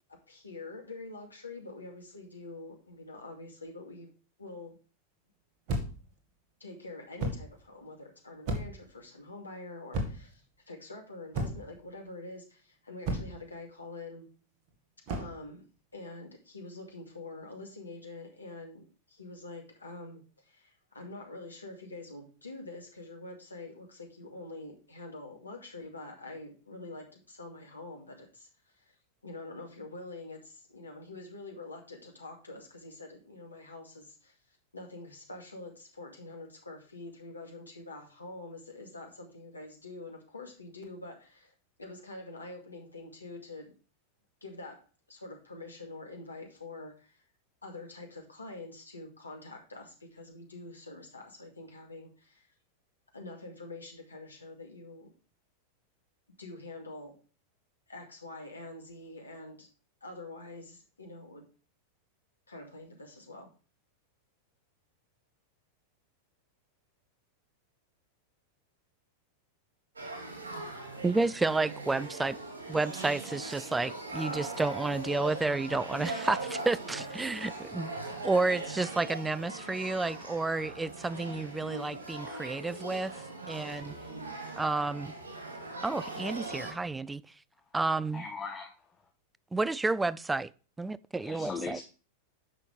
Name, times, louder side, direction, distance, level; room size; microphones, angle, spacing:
voice 1, 0.1-4.1 4.4-4.8 6.6-14.3 15.1-15.6 15.9-28.5 28.7-28.9 29.2-34.4 34.7-41.5 41.8-43.7 44.4-47.2 47.6-52.5 53.1-55.1 56.4-57.2 57.9-59.7 60.0-61.5 62.5-63.5, left 2 dB, 80° left, 2.3 m, -46 dB
sound 1, 5.7-6.1 7.2-7.5 8.5-8.9 9.9-10.3 11.3-11.8 13.1-13.4 15.1-15.4, right 1 dB, 45° right, 2.0 m, -33 dB
Male speech man speaking / Child speech kid speaking / Conversation, 70.0-86.7, right 2 dB, 70° right, 2.6 m, -40 dB
voice 2, 71.0-72.4 72.7-77.9 78.2-83.1 83.5-83.9 84.6-85.1 85.8-87.2 87.7-88.2 89.5-90.5 90.8-91.8, right 3 dB, 10° right, 0.3 m, -31 dB
voice 3, 88.1-88.7 91.2-91.8, left 4 dB, 15° left, 1.2 m, -38 dB
9.8 x 6.1 x 3.4 m
figure-of-eight pair, 90°, 0 cm